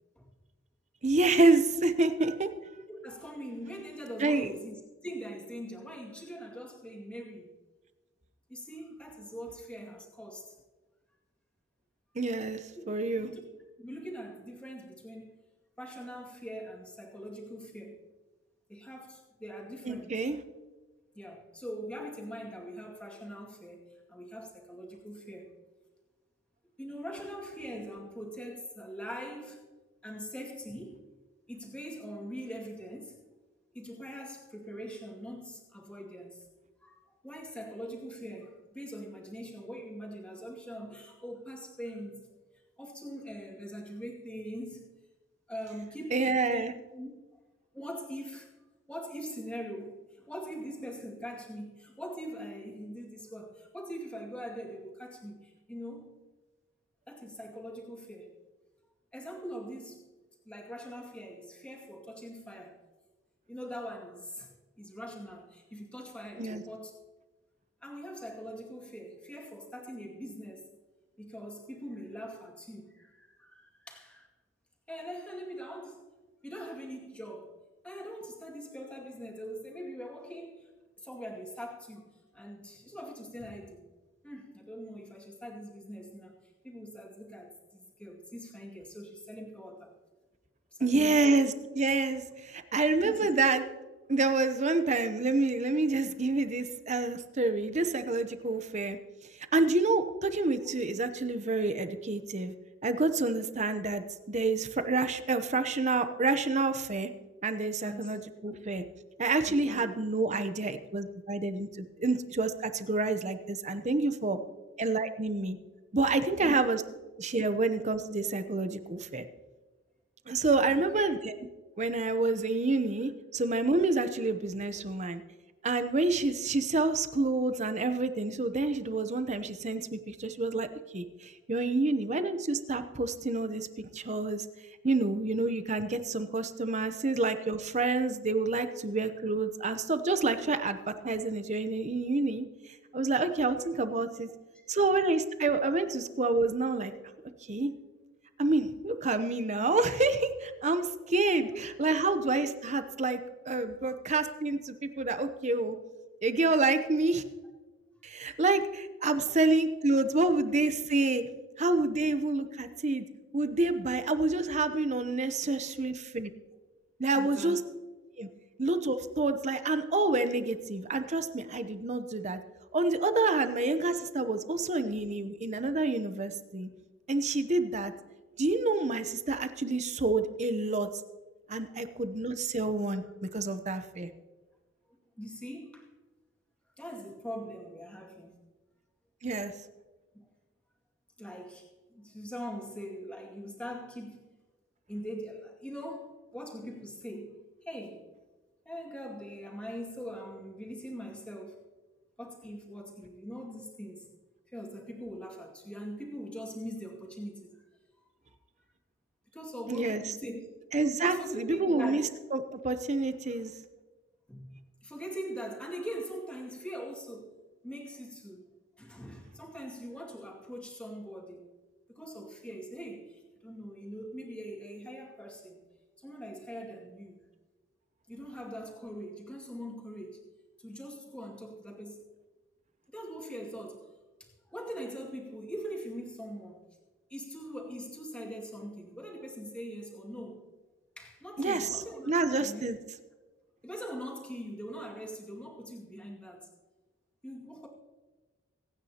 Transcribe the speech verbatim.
Yes. That's coming. When danger does not I exist, think there is danger. Why children are just playing merry? You see, that is what fear has caused. yes, for We took, you. we're looking at the difference between rational fear and psychological fear. They have, they are different. Okay. Yeah. So we have it in mind that we have rational fear and we have psychological fear. You know, rational fears um, protects uh, life and safety. It's based on real evidence. It requires preparation, not avoidance. Why psychological fear? Based on imagination, what you imagine, assumption, or past pains, often uh, exaggerate things, um, keep Yeah. thinking, what if, what if scenario? What if this person catch me? What if I do this one? What if if I go out there they will catch me? You know, that is psychological fear. Example of this, like rational fear, is fear for touching fire. You know that one is is rational. If you touch fire, it will Yes. hurt. And we have psychological fear, fear for starting a business because people may laugh at you. Hey, let, let me down. You don't have any job. "Eh, I don't want to start this filter business. They will say maybe we're working somewhere they start you, and it's not fit to stay idle. Hmm, I don't know if I should start this business now. People will start to look at this girl, this fine girl, so she's selling pure water. Psychological Yes, fear. yes. I That remember is that there was one time. Let me let me just give you this uh, story. This psychological fear, and you know, talking with you is actually very educative. I got to understand that there is fra- rash, uh, fractional rational fear and there is yes. psychological fear. I actually had no idea it was divided into, into it was categorized like this. And thank you for enlightening me. But I think I have a story to share when it comes to the psychological fear. So I remember then when I was in uni, so my mom is actually a businesswoman. And when she she sells clothes and everything, so then she, there was one time she sent me pictures. She was like, "Okay, you're in uni. Why don't you start posting all these pictures? You know, you know, you can get some customers. Since like your friends, they would like to wear clothes and stuff. Just like try advertising it. You're in, in uni." I was like, "Okay, I'll think about it." So when I, st- I I went to school, I was now like, "Okay." I mean, look at me now. I'm scared. Like, how do I start like uh, broadcasting to people that okay, oh, a girl like me, like I'm selling clothes. What would they say? How would they even look at it? Would they buy? I was just having unnecessary fear. Like, I was just Exactly. thinking lots of thoughts, like, and all were negative. And trust me, I did not do that. On the other hand, my younger sister was also in uni in another university, and she did that. Do you know my sister actually sold a lot, and I could not sell one because of that fear? You see, that's the problem we're having. Yes. Like someone will say, like you start keep in danger. You know what will people say? Hey, hey God, they am I so I'm releasing myself. What if? What if? You know these things. Feels that people will laugh at you and people will just miss the opportunities because of what people Yes. say. And Exactly. People forgetting will miss that, op- opportunities. forgetting that, and again, sometimes fear also makes you to sometimes you want to approach somebody because of fear. It's hey, I don't know, you know, maybe a, a higher person, someone that is higher than you. You don't have that courage. You can't summon courage to just go and talk to that person. That's what fear is about. One thing I tell people, even if you meet someone, it's two it's two sided something. Whether the person say yes or no, nothing, Yes. nothing will That's happen to just you. it. The person will not kill you. They will not arrest you. They will not put you behind that. You walk up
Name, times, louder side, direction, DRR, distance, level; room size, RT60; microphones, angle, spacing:
voice 1, 1.0-2.5 4.2-4.5 12.1-13.3 19.8-20.4 46.1-46.7 66.4-66.6 90.8-93.6 94.1-99.0 99.5-102.5 102.8-107.1 107.4-108.8 109.2-114.4 114.8-115.6 115.9-116.8 117.2-119.2 120.3-121.3 121.8-125.2 125.6-130.7 130.9-134.5 134.8-140.8 141.0-142.5 142.9-144.3 144.7-146.9 147.5-147.7 148.4-153.2 153.5-155.8 156.2-157.2 158.0-161.2 161.6-163.0 163.3-166.3 167.0-167.6 168.2-168.3 168.6-172.4 172.7-176.7 177.1-177.9 178.4-180.9 181.5-184.1 189.2-189.5 209.7-210.0 210.7-213.5 241.4-242.8, right 3 dB, 35° right, 10 dB, 0.8 m, -28 dB
voice 2, 2.9-4.8 5.0-7.5 8.5-10.6 12.7-13.4 13.8-15.4 15.8-18.0 18.7-20.3 21.2-23.8 24.1-25.5 26.8-29.6 30.0-31.0 31.5-33.2 33.7-36.5 36.8-37.0 37.2-42.3 42.8-45.0 45.5-46.6 46.9-47.1 47.7-48.5 48.9-50.0 50.3-56.2 57.1-58.3 59.1-60.0 60.5-62.8 63.5-64.5 64.8-66.9 67.8-70.6 71.2-74.3 74.9-76.0 76.4-77.6 77.8-80.7 81.0-83.8 84.2-86.3 86.6-89.9 90.7-91.3 93.0-93.3 107.8-108.6 109.5-109.9 116.4-116.6 117.4-117.5 120.7-121.0 153.8-154.0 155.0-155.1 159.2-159.4 167.1-167.6 168.2-168.3 181.6-181.7 185.2-185.9 186.8-188.4 190.1-190.3 191.2-194.3 194.9-198.0 198.7-201.6 202.2-204.1 204.5-207.6 209.3-210.5 210.7-212.1 214.3-217.3 217.6-218.4 218.8-221.4 221.9-225.6 226.0-227.2 228.1-230.2 230.6-232.0 232.9-233.9 234.2-236.7 237.1-240.5 241.0-242.7 243.6-246.5 247.2-247.7, equal, 5° left, -2 dB, 2.2 m, -42 dB
25.0 x 9.3 x 2.9 m, 1.2 s
head